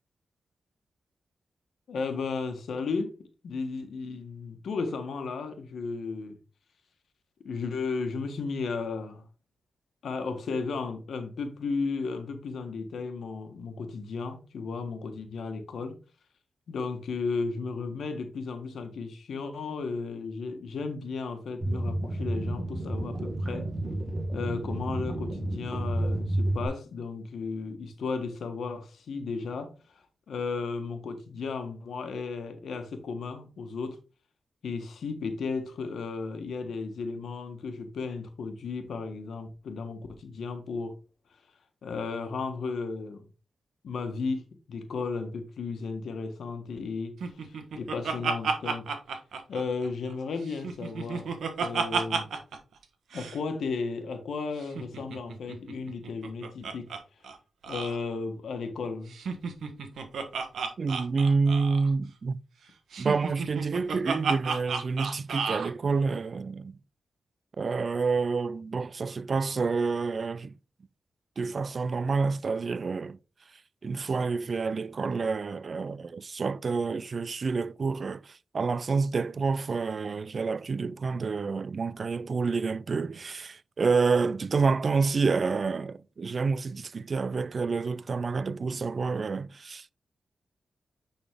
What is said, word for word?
Eh ben, salut. Dis- Tout récemment, là, je, je, je me suis mis à, à observer un, un peu plus, un peu plus en détail mon, mon quotidien, tu vois, mon quotidien à l'école. Donc, euh, je me remets de plus en plus en question. Euh, j'ai- j'aime bien, en fait, me rapprocher des gens pour savoir à peu près euh, comment leur quotidien euh, se passe. Donc, euh, histoire de savoir si déjà euh, mon quotidien, moi, est, est assez commun aux autres. Et si peut-être euh, il y a des éléments que je peux introduire, par exemple, dans mon quotidien pour euh, rendre euh, ma vie d'école un peu plus intéressante et, et passionnante. Donc, euh, j'aimerais bien savoir euh, à quoi t'es- à quoi ressemble en fait une de tes journées typiques euh, à l'école. Hmm, Bah, moi, je te dirais qu'une de mes journées typiques à l'école, euh, euh, bon, ça se passe euh, de façon normale, c'est-à-dire euh, une fois arrivé à l'école, euh, euh, soit euh, je suis les cours euh, à l'absence des profs, euh, j'ai l'habitude de prendre euh, mon cahier pour lire un peu. Euh, de temps en temps aussi, euh, j'aime aussi discuter avec euh, les autres camarades pour savoir euh,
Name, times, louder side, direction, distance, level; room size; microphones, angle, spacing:
voice 1, 1.9-3.1 3.4-6.4 7.4-9.2 10.0-15.9 16.7-23.7 24.3-29.7 30.3-34.0 34.6-40.9 41.8-43.2 43.8-48.8 49.5-51.3 51.6-52.3 53.1-56.8 57.7-59.1, left 4 dB, 80° left, 1.5 m, -34 dB
sound 1, 21.6-26.7, right 1 dB, 30° right, 2.2 m, -31 dB
Laughter, 47.2-50.1 50.5-52.6 52.8-52.9 53.1-53.4 54.6-57.0 57.2-57.4 57.6-58.0 59.1-61.9 62.9-65.7, right 5 dB, 85° right, 1.3 m, -32 dB
voice 2, 60.8-62.4 63.0-66.8 67.6-70.5 71.4-73.2 73.8-89.9, right 4 dB, 50° right, 0.4 m, -28 dB
9.5 x 4.0 x 3.7 m
cardioid pair, 85°, 0 cm